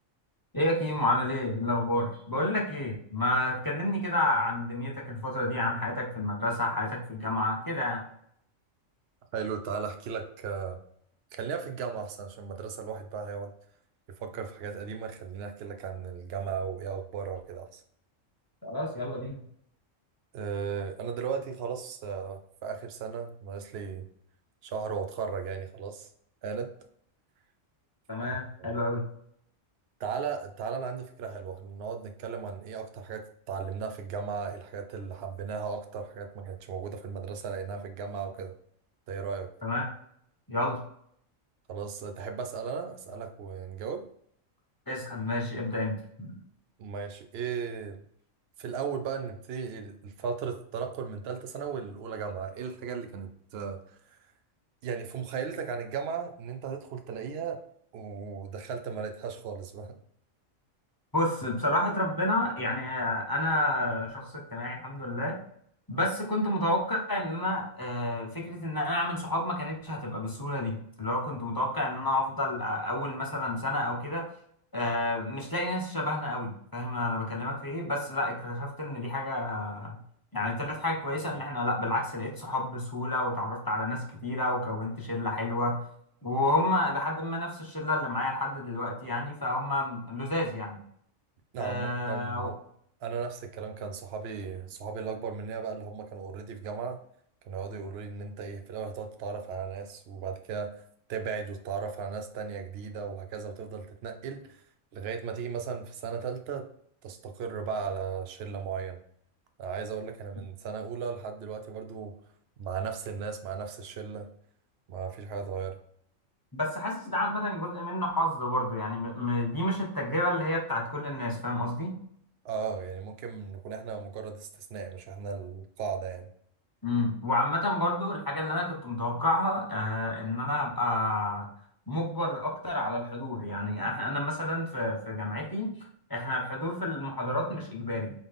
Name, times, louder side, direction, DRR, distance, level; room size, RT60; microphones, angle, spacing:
voice 1, 0.5-8.1 18.6-19.4 28.1-29.0 39.6-39.9 40.5-40.8 44.9-46.3 61.1-65.4 65.9-74.3 74.7-80.0 80.3-85.8 86.2-90.8 91.6-92.5 116.5-121.9 126.8-131.5 131.9-135.7 136.1-138.1, left 1 dB, 20° left, -2 dB, 0.7 m, -30 dB
voice 2, 9.3-10.8 11.3-13.5 14.2-17.8 20.3-24.1 24.6-26.1 26.4-26.7 28.6-28.8 30.0-38.5 39.1-39.5 41.7-44.1 46.8-48.0 48.6-54.2 54.8-57.6 57.9-60.0 91.5-92.5 93.0-97.0 97.5-100.8 101.1-104.6 104.9-106.7 107.0-109.0 109.6-112.2 112.6-114.3 114.9-115.8 122.4-126.3, right 6 dB, 60° right, 6 dB, 0.8 m, -36 dB
4.0 x 3.9 x 3.4 m, 0.66 s
omnidirectional pair, 1.4 m